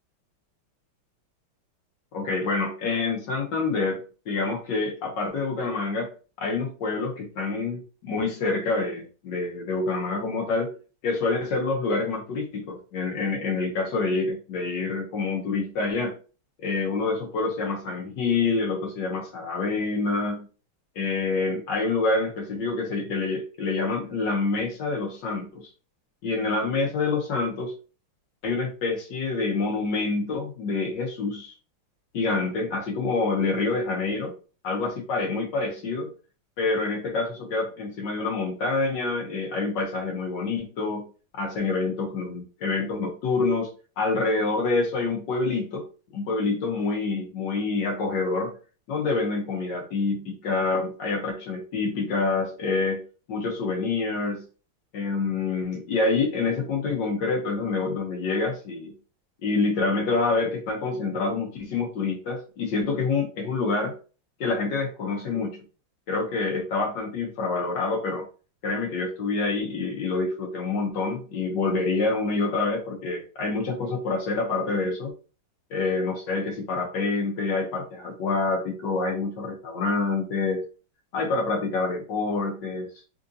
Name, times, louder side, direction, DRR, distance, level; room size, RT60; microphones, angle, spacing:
voice 1, 2.1-6.1 6.4-10.7 11.0-16.1 16.6-20.5 21.0-25.7 26.2-27.7 28.4-31.5 32.1-34.3 34.6-36.1 36.6-41.1 41.4-45.9 46.1-48.5 48.9-54.4 54.9-58.9 59.4-64.0 64.4-65.6 66.1-68.3 68.6-75.1 75.7-80.6 81.1-82.9, left 3 dB, 65° left, 2 dB, 1.2 m, -27 dB
4.5 x 2.6 x 2.5 m, 0.36 s
omnidirectional pair, 2.3 m